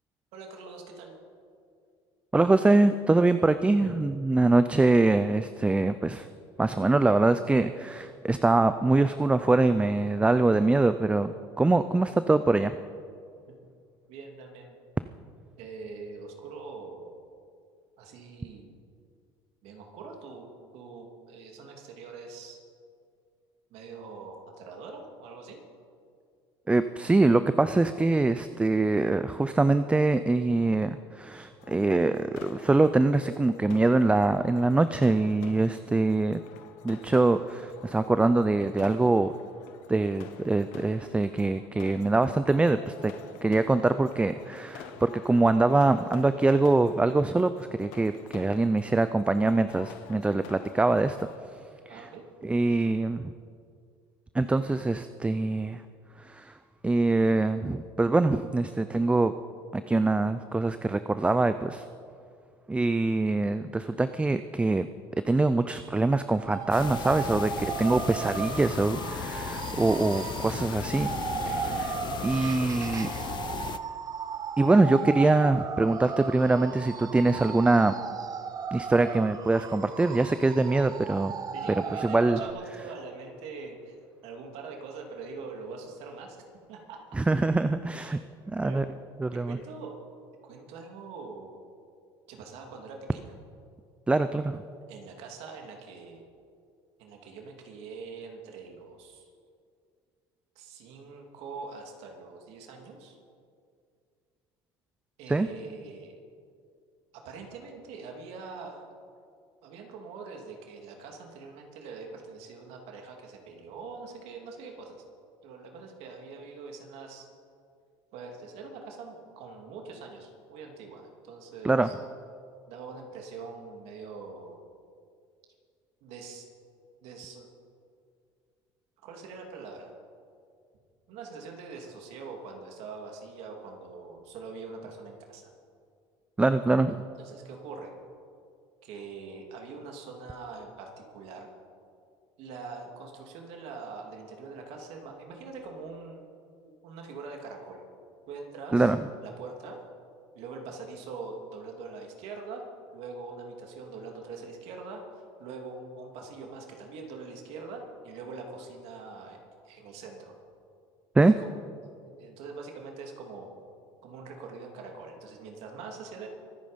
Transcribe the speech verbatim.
Hola Carlos, ¿qué tal? Hola José, ¿todo bien por aquí? Una noche, este, pues más o menos, la verdad es que está muy oscuro afuera y me da algo de miedo, pero ¿cómo, cómo está todo por allá? Bien, también. Eh, oscuro, así, bien oscuro. ¿Tu, tu eh, zona exterior es medio aterradora o algo así? Eh, sí, lo que pasa es que, este, justamente eh, eh, suelo tener así como que miedo en la, en la noche y, este, de hecho, me estaba acordando de, de algo de, de- de este, que, que me da bastante miedo, pues te quería contar porque porque como andaba, ando aquí algo, algo solo, pues quería que, que alguien me hiciera compañía mientras, mientras le platicaba de esto. Ah, ok. Y entonces, este, eh, pues bueno, este, tengo aquí unas cosas que recordaba y pues, y resulta que, que he tenido muchos problemas con fantasmas, ¿sabes? O de que tengo pesadillas o, o, o cosas así. Y Y bueno, yo quería preguntarte primeramente si tú tienes alguna historia que me puedas compartir. Ya sé que es de miedo, pero, Sí, pero pues de hecho igual. me vino a la mente algún par de cosas, pero digo, lo voy a asustar más. Ah, no hay Pero te problema. cuento, te cuento algo que pasaba cuando era pequeño. Claro, claro. En la casa en la que, en la que yo me crié entre los cinco hasta los diez años. ¿Sí? eh, Aparentemente había, habían rumores de que la casa anteriormente le había pertenecido a una pareja que se peleó, no sé qué, no sé qué cosas. Pero la cosa es que había habido escenas fuertes. Era una casa con muchos años, muy antigua. Entonces Claro. daba una impresión medio des, des, ¿cuál sería la palabra? Una sensación de desasosiego cuando estaba vacía o cuando solo había una persona en casa. Claro, claro. Entonces, ¿qué ocurre? Que había una zona en particular. La construcción de la, del interior de la casa, ima- imagínate como un, una figura de caracol. Tú entras, Claro. la puerta, luego el pasadizo doblando a la izquierda, luego una habitación doblando otra vez a la izquierda, luego un, un pasillo más que también dobla a la izquierda y luego la cocina en el centro. ¿Sí? Es como, entonces básicamente es como, como un recorrido en caracol. Entonces, mientras más hacia,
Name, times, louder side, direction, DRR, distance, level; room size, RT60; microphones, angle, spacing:
voice 1, 0.3-1.2 13.5-13.6 14.1-14.8 15.6-17.1 18.0-18.7 19.6-22.6 23.7-25.6 51.9-52.2 81.5-83.9 84.2-86.4 86.7-87.0 88.5-88.8 89.5-90.0 90.4-91.6 92.3-93.3 94.9-96.2 97.0-99.3 100.5-103.2 105.2-106.2 107.1-108.9 109.6-115.0 115.4-117.3 118.1-122.0 122.7-124.6 126.0-126.5 127.0-127.5 129.0-129.9 131.1-135.5 137.2-137.9 138.8-141.5 142.4-146.3 146.6-147.8 148.3-148.9 149.2-149.8 150.3-152.6 152.9-155.0 155.4-159.4 159.6-160.4 161.2-161.6 162.2-163.5 164.0-166.3, right 4 dB, 70° right, 2 dB, 2.8 m, -43 dB
voice 2, 2.3-6.3 6.6-12.7 26.7-36.4 36.8-39.3 39.9-43.1 43.4-51.3 51.9-52.1 52.4-53.3 54.3-55.8 56.2-56.5 56.8-59.3 59.7-61.8 62.7-64.9 65.2-71.1 71.5-72.0 72.2-73.1 74.6-77.9 78.7-81.3 81.9-82.4 87.2-88.2 88.5-88.8 89.2-89.6 94.1-94.6 105.3-105.5 121.6-121.9 136.4-137.0 148.7-149.0 161.2-161.3, right 2 dB, 10° right, 11 dB, 0.5 m, -24 dB
sound 1, 31.6-51.4, left 7 dB, 80° left, 1.3 m, -49 dB
sound 2, 66.4-82.5, right 6 dB, 35° right, 0.9 m, -36 dB
sound 3, 66.7-73.8, left 10 dB, 45° left, 0.6 m, -36 dB
23.5 x 9.2 x 5.2 m, 2.3 s
supercardioid pair, 105°, 11 cm